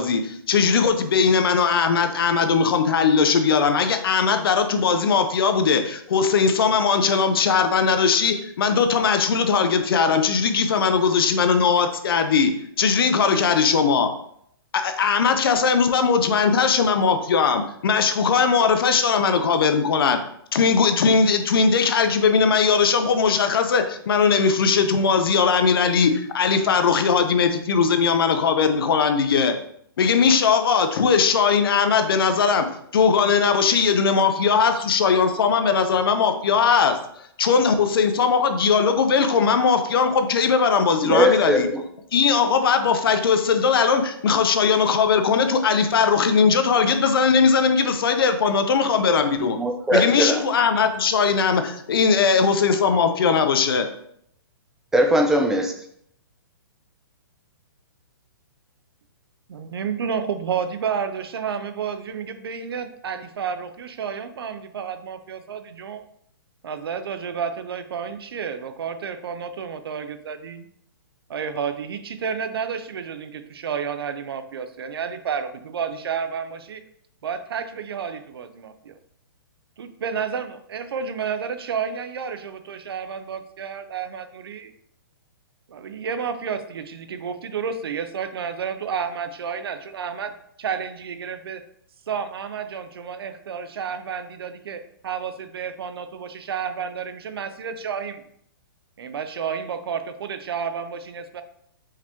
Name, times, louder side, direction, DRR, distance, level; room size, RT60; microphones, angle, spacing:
voice 1, 0.0-14.1 14.7-20.2 20.5-29.5 30.0-32.6 32.9-41.7 42.1-49.6 49.9-53.9, left 5 dB, 70° left, 8 dB, 0.6 m, -19 dB
voice 2, 41.0-41.8 49.4-50.4 54.9-55.7, equal, 5° right, 2 dB, 0.3 m, -20 dB
voice 3, 59.5-66.0 66.6-70.7 71.3-76.8 77.2-79.0 79.8-84.7 85.7-90.3 90.6-91.6 92.1-98.2 99.0-101.4, right 6 dB, 80° right, 10 dB, 0.5 m, -31 dB
4.8 x 3.4 x 2.9 m, 0.69 s
hypercardioid pair, 155°, 13 cm